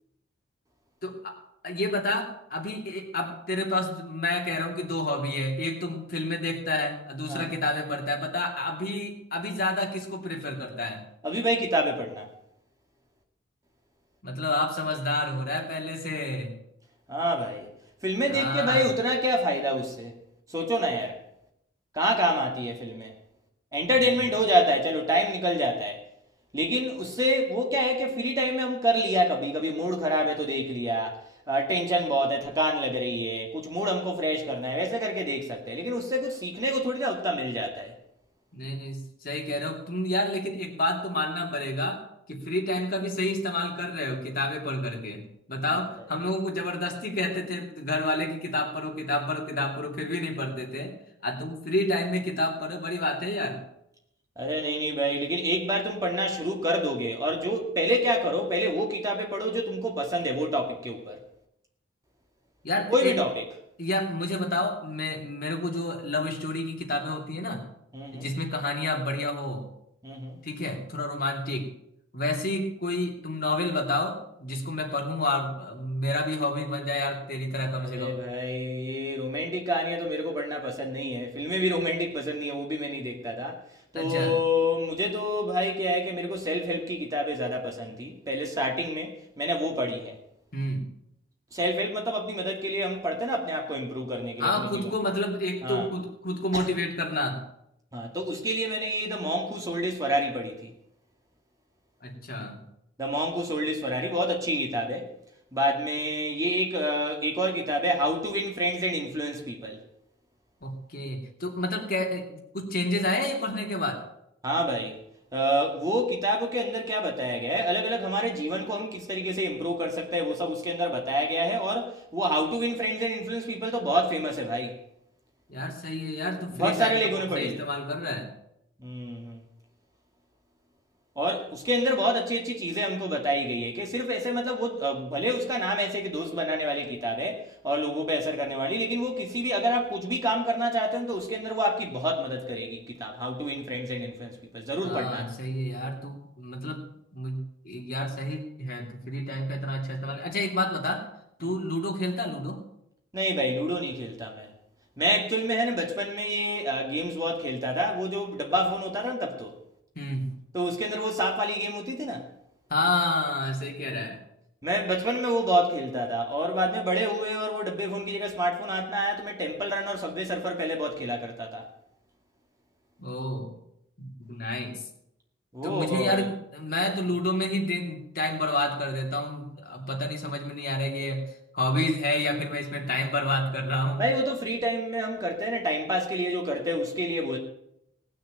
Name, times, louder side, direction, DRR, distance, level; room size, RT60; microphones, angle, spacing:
voice 1, 1.0-1.4 1.6-11.0 14.2-16.5 18.3-18.9 38.5-53.6 62.6-63.2 63.8-67.7 68.1-69.7 70.4-71.7 72.1-78.2 83.9-84.4 90.5-90.9 94.4-97.4 102.0-102.7 110.6-112.3 112.5-114.0 125.5-128.3 144.8-146.8 147.1-151.1 151.4-152.7 160.0-160.3 162.7-164.2 173.0-173.5 174.0-174.8 175.6-181.2 181.5-184.1, left 1 dB, 50° left, 1 dB, 2.7 m, -29 dB
voice 2, 11.2-12.3 17.1-17.7 18.0-20.1 20.5-21.2 21.9-23.1 23.7-26.0 26.5-31.2 31.5-37.9 54.4-61.2 62.9-63.4 67.9-68.3 70.0-70.4 77.8-83.6 83.9-90.2 91.5-94.8 95.6-95.9 96.5-96.7 97.9-100.7 103.0-105.1 105.5-109.8 114.4-115.0 115.3-124.8 126.6-127.6 128.8-129.4 131.2-145.3 151.4-151.5 153.1-154.5 155.0-159.5 160.5-162.2 164.6-171.7 175.5-176.3 184.0-187.4, equal, 20° right, 2 dB, 2.1 m, -28 dB
18.0 x 6.5 x 8.7 m, 0.76 s
head